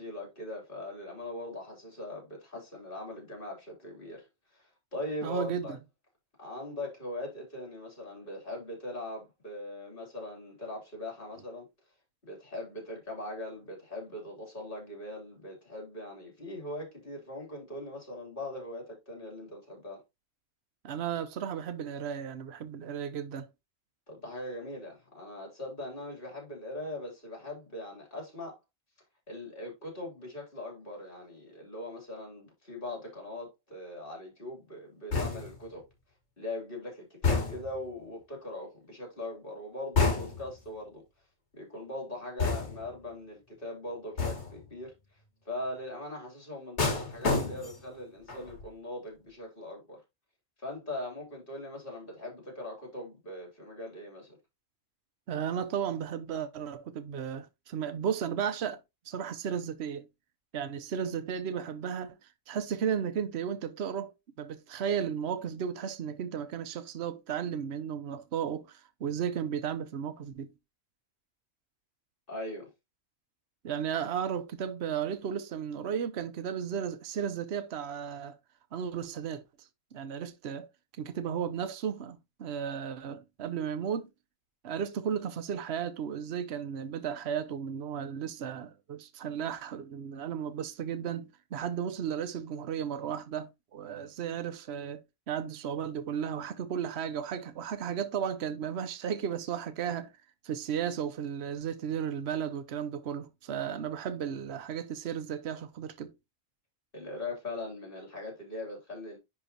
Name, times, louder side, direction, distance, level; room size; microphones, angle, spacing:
voice 1, 0.0-4.3 4.5-5.8 6.4-11.7 12.2-20.0 24.1-28.6 29.3-35.8 36.4-41.0 41.5-44.9 45.5-50.0 50.6-54.4 72.3-72.7 106.9-109.2, left 1 dB, 50° left, 3.4 m, -40 dB
voice 2, 5.2-5.8 20.8-23.5 55.3-60.1 60.5-70.5 73.6-78.4 78.7-80.7 81.0-84.1 84.6-100.1 100.4-106.1, right 8 dB, 70° right, 1.0 m, -34 dB
sound 1, 35.1-35.7 37.2-37.8 40.0-40.6 42.4-43.0 44.2-44.6 46.8-47.9 48.3-48.6, left 4 dB, 75° left, 2.0 m, -29 dB
10.5 x 3.7 x 2.8 m
omnidirectional pair, 1.1 m